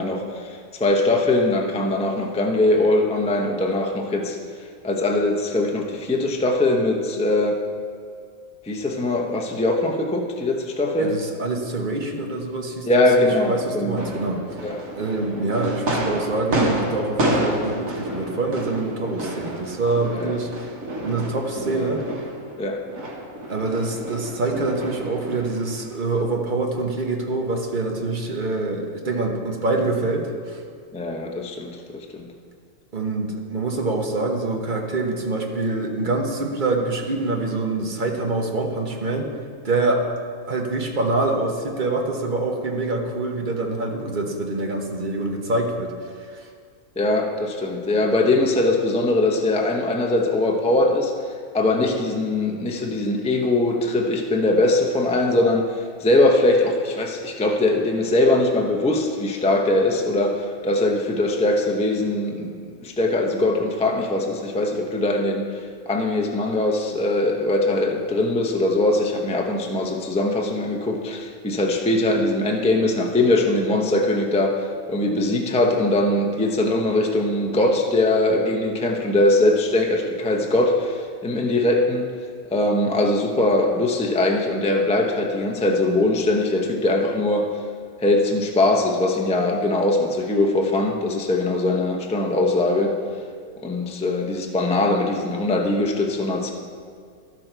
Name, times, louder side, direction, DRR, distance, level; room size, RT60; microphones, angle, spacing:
voice 1, 0.0-4.4 4.8-7.6 8.6-11.2 12.9-14.0 14.6-14.9 20.2-20.4 21.7-21.9 22.6-22.8 30.9-32.3 47.0-82.1 82.5-87.6 88.0-93.0 93.6-96.5, left 2 dB, 10° left, 1 dB, 0.4 m, -21 dB
voice 2, 11.0-13.0 13.5-14.4 15.0-20.7 21.0-22.0 23.5-30.6 32.9-39.3 39.6-40.0 40.5-46.5, right 2 dB, 40° right, 1 dB, 1.0 m, -25 dB
sound 1, 14.0-26.2, right 1 dB, 65° right, 1.7 m, -29 dB
12.5 x 6.3 x 4.4 m, 2.1 s
omnidirectional pair, 1.6 m